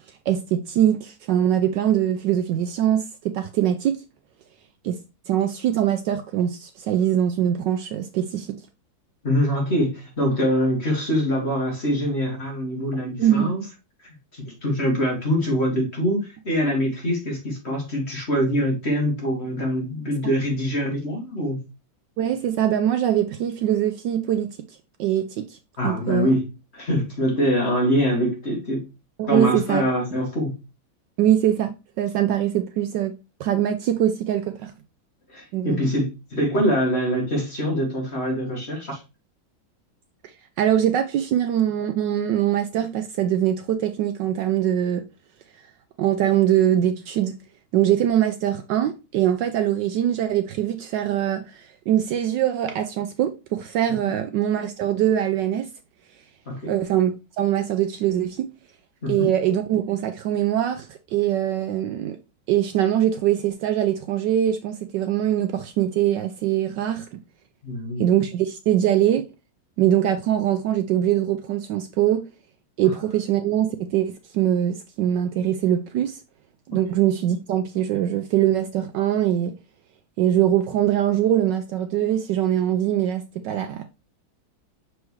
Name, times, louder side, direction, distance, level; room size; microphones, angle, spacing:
voice 1, 0.3-4.0 4.8-5.0 5.3-8.5 13.2-13.5 22.2-24.5 25.0-25.6 25.8-26.3 29.2-29.8 31.2-33.1 33.4-34.7 35.5-35.9 40.6-45.1 46.0-47.3 47.7-55.7 56.7-58.5 59.1-62.2 62.5-67.2 68.0-69.3 69.8-72.2 72.8-76.2 76.7-79.5 80.2-83.9, right 11 dB, 75° right, 1.1 m, -22 dB
voice 2, 9.2-13.6 14.3-21.6 25.8-26.5 26.7-28.9 29.3-30.6 35.3-39.0 56.5-56.7 59.0-59.3 67.6-68.0 76.7-76.8, equal, 35° left, 1.9 m, -24 dB
6.4 x 4.7 x 3.1 m
omnidirectional pair, 2.2 m